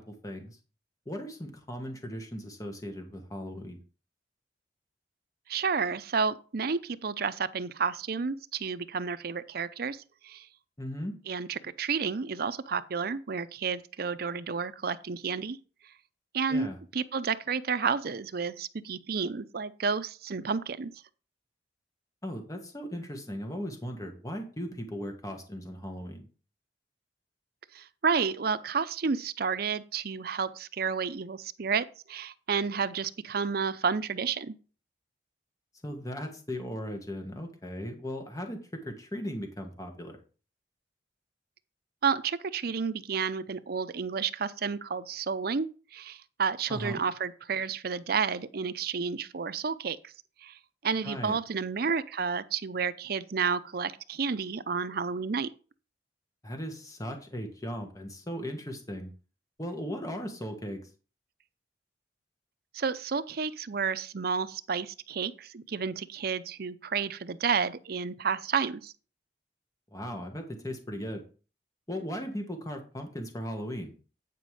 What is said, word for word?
couple things. What are some common traditions associated with Halloween? Sure. So many people dress up in costumes to become their favorite characters. Hmm. And trick or treating is also popular, where kids go door to door collecting candy. And Yeah. people decorate their houses with spooky themes like ghosts and pumpkins. Oh, that's so interesting. I've always wondered, why do people wear costumes on Halloween? Right. Well, costumes started to help scare away evil spirits and have just become a fun tradition. So that's the origin. Okay. Well, how did trick or treating become popular? Well, trick or treating began with an old English custom called souling. Uh, Uh children huh. offered prayers for the dead in exchange for soul cakes. And it Right. evolved in America to where kids now collect candy on Halloween night. That is such a jump and so interesting. Well, what are soul cakes? So, soul cakes were small spiced cakes given to kids who prayed for the dead in past times. Wow, I bet they taste pretty good. Well, why do people carve pumpkins for Halloween?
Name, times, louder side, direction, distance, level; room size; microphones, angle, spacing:
voice 1, 0.1-0.6 1.0-3.8 10.8-11.1 16.5-16.8 22.2-26.3 35.8-40.2 46.7-47.0 51.0-51.4 56.4-59.1 59.6-60.8 69.9-71.2 71.9-73.9, equal, 20° left, 1.6 m, -37 dB
voice 2, 5.5-10.5 11.3-15.6 16.3-16.7 16.9-20.9 27.7-34.5 42.0-50.1 50.4-50.6 50.8-55.5 62.7-68.9, right 5 dB, 55° right, 0.6 m, -31 dB
9.3 x 5.1 x 4.9 m
head